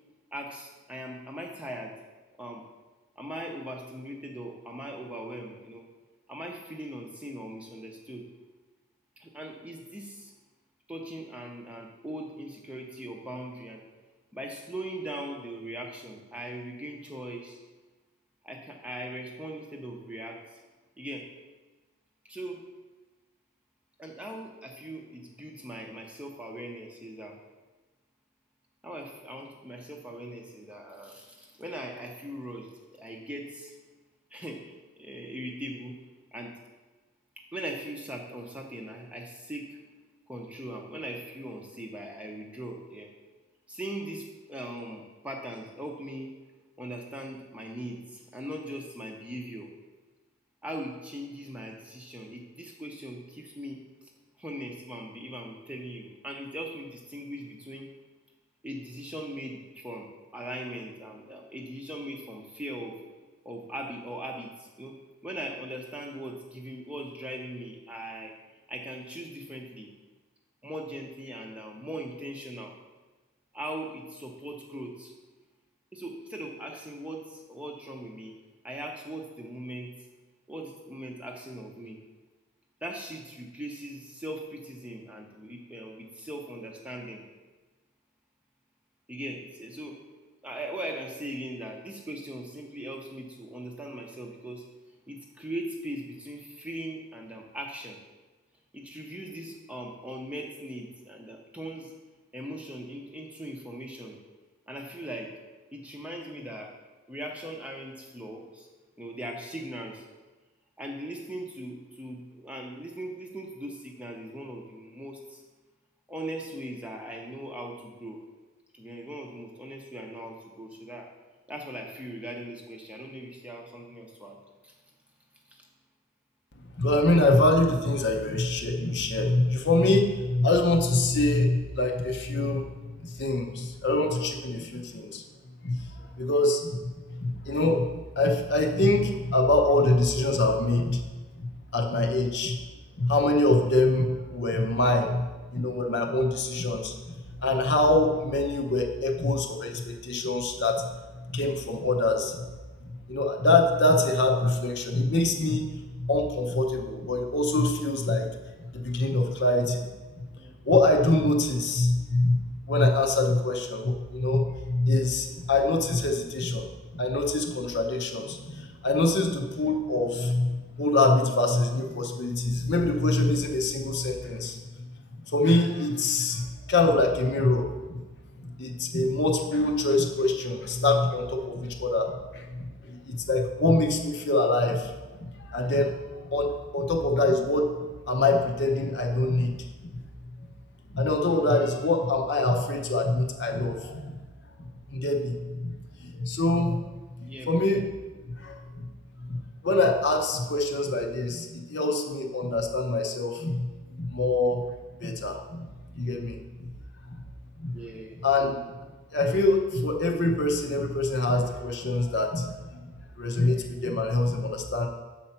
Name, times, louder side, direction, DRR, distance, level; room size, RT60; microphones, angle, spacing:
voice 1, 0.3-2.0 2.4-2.7 3.2-5.8 6.3-8.3 9.2-10.3 10.9-13.9 14.3-17.6 18.4-20.6 21.0-21.3 22.2-22.6 24.0-27.4 28.8-33.7 34.3-34.7 35.0-36.0 36.3-36.6 37.4-39.8 40.3-43.1 43.7-46.3 46.8-49.7 50.6-53.8 54.4-57.9 58.6-63.0 63.4-65.0 65.2-68.3 68.7-69.9 70.6-72.8 73.5-75.1 75.9-78.4 78.6-79.9 80.5-82.0 82.8-87.2 89.1-90.0 90.4-94.6 95.1-98.0 98.7-101.9 102.3-104.2 104.7-105.4 105.7-106.7 107.1-108.7 109.0-110.1 110.8-115.4 116.1-118.2 118.7-121.1 121.5-124.4 124.6-124.7 136.0-136.1 144.9-145.0 160.3-160.6 197.3-197.7 207.7-208.2, right 1 dB, 5° right, 1 dB, 0.7 m, -40 dB
voice 2, 126.8-132.7 133.0-135.2 135.6-136.8 137.1-137.9 138.2-141.0 141.4-142.6 143.0-145.2 145.5-150.9 151.3-152.4 152.8-155.7 155.9-158.3 158.6-160.2 160.6-174.9 175.2-178.0 178.4-187.8 188.1-190.0 190.9-194.2 194.9-195.7 196.0-196.8 197.2-197.9 198.2-198.9 199.2-199.4 199.6-203.7 204.0-204.6 205.0-205.7 205.9-206.7 207.1-207.2 207.6-207.8 208.2-208.6 209.1-212.8 213.2-214.9, left 2 dB, 55° left, 3 dB, 0.7 m, -25 dB
7.0 x 4.3 x 5.7 m, 1.2 s
head